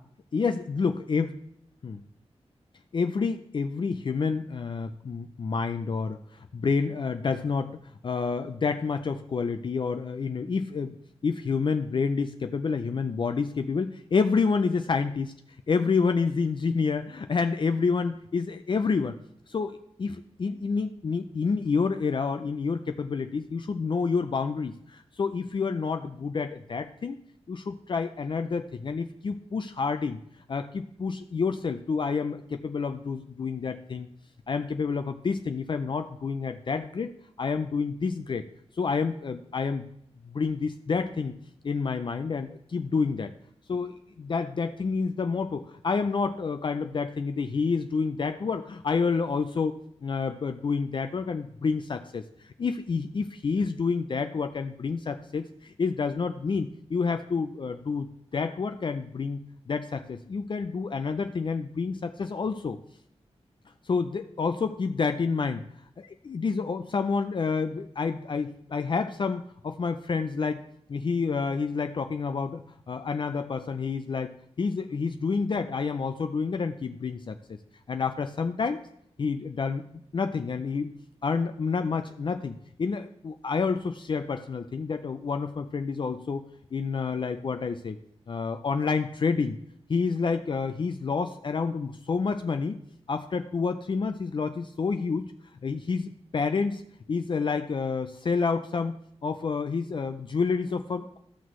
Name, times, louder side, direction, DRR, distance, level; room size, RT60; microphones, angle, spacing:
voice 1, 0.3-1.3 1.8-2.0 2.9-11.0 11.2-15.3 15.7-19.2 19.5-27.2 27.5-30.2 30.5-34.1 34.5-37.1 37.4-38.4 38.7-39.8 40.3-41.3 41.6-43.3 43.7-58.1 58.3-59.4 59.7-62.8 63.8-65.6 66.0-70.6 70.9-77.6 77.9-78.8 79.2-79.8 80.1-80.9 81.2-86.4 86.7-88.0 88.3-89.6 89.9-92.8 93.1-95.3 95.6-96.8 97.1-99.0 99.2-101.2, left 5 dB, 45° left, 8 dB, 0.4 m, -29 dB
14.0 x 6.0 x 3.1 m, 0.73 s
wide cardioid pair, 115°, 11 cm